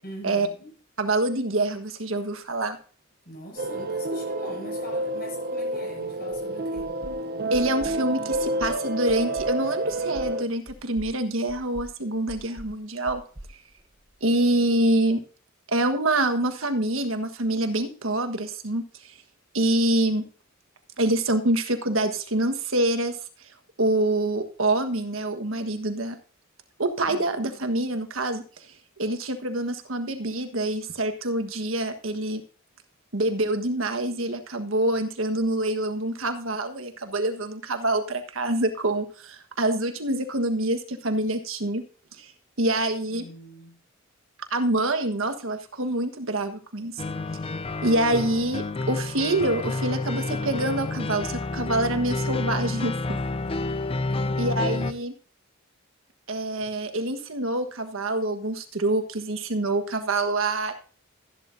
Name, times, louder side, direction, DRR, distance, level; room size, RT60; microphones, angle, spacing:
voice 1, 0.0-0.7 3.3-6.9 27.1-27.6 43.1-43.8 48.9-49.0 54.1-54.7 56.6-56.7, equal, 50° left, -1 dB, 7.3 m, -42 dB
voice 2, 1.0-2.8 7.5-13.2 14.2-15.2 15.7-19.1 19.5-20.2 21.0-23.1 23.8-26.2 26.8-28.7 29.0-32.4 33.1-41.8 42.2-42.3 42.6-43.2 44.5-47.0 47.8-53.2 54.4-55.1 56.3-60.7, right 1 dB, 70° right, 8 dB, 1.5 m, -26 dB
sound 1, 3.6-10.4, right 1 dB, 50° right, 0.9 m, -29 dB
sound 2, 6.3-6.4 6.8-7.2 7.5-8.0 8.3-8.8 9.1-9.5 9.9-10.3 10.7-11.1 11.5-11.9 12.3-12.7 13.1-14.3, equal, 25° right, 1.0 m, -43 dB
sound 3, 47.0-54.9, left 2 dB, 25° left, 0.5 m, -29 dB
13.5 x 11.0 x 2.7 m, 0.40 s
head